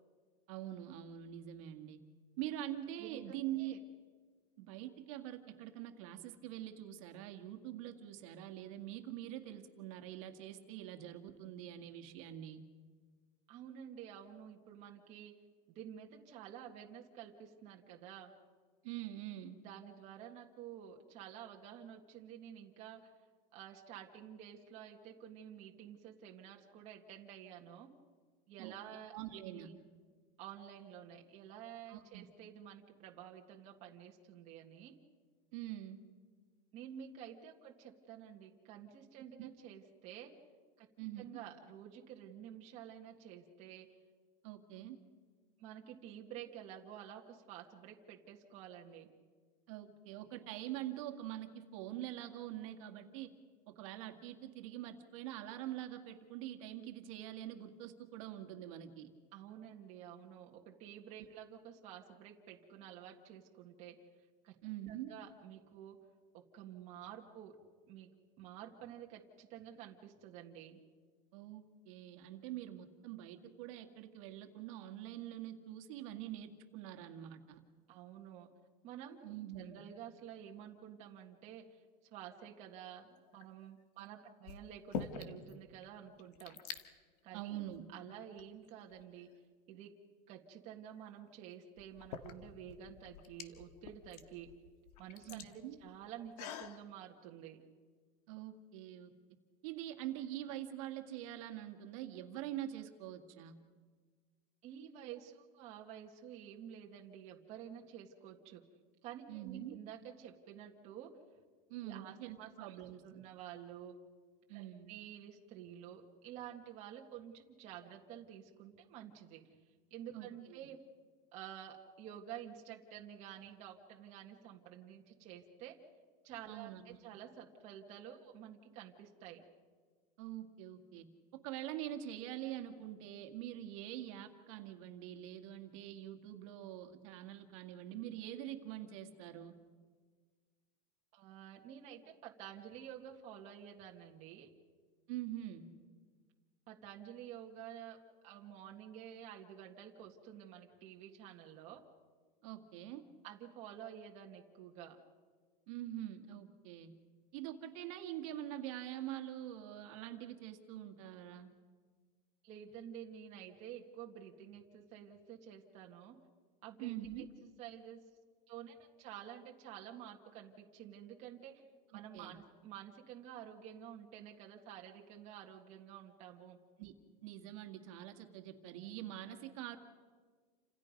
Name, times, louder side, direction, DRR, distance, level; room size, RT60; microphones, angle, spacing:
voice 1, 0.5-2.0 2.4-3.7 4.6-12.6 18.8-19.6 28.6-28.7 29.1-29.7 31.9-32.2 35.5-36.0 39.4-39.5 41.0-41.4 44.4-45.0 49.7-53.3 53.7-59.1 64.6-65.1 71.3-77.6 79.2-79.8 87.3-87.8 95.3-95.8 98.3-99.1 99.6-103.6 109.3-109.8 111.7-113.0 114.5-114.9 120.1-120.6 126.5-127.0 130.2-131.0 131.3-139.5 145.1-145.7 152.4-153.0 155.7-156.9 157.3-161.5 166.8-167.3 171.9-172.4 176.8-176.9 177.2-179.8, right 12 dB, 55° right, 5 dB, 2.0 m, -45 dB
voice 2, 3.0-3.8 13.5-15.4 15.7-18.3 19.6-23.1 23.5-27.9 28.5-29.8 30.4-34.9 36.7-40.3 40.8-40.9 41.2-43.9 45.6-49.1 59.3-64.0 64.4-64.6 64.9-66.0 66.3-67.6 67.9-70.8 77.9-78.5 78.8-81.8 82.1-86.6 87.2-87.6 87.9-89.3 89.7-89.9 90.3-94.5 95.0-97.6 104.6-108.6 109.0-111.2 111.8-114.0 114.5-119.4 119.9-120.8 121.3-125.8 126.2-129.4 141.1-144.5 146.7-148.0 148.2-151.8 153.2-155.0 162.4-166.2 166.6-167.3 167.6-168.0 168.5-171.6 171.9-176.6, right 10 dB, 35° right, 0 dB, 1.8 m, -51 dB
sound 1, 83.2-83.7 84.5-85.5 85.8-85.9 86.1-86.8 87.6-87.8 88.4-89.3 91.0-91.1 91.8-96.8, left 7 dB, 75° left, 1.9 m, -47 dB
29.0 x 27.0 x 5.3 m, 1.5 s
supercardioid pair, 180°, 20 cm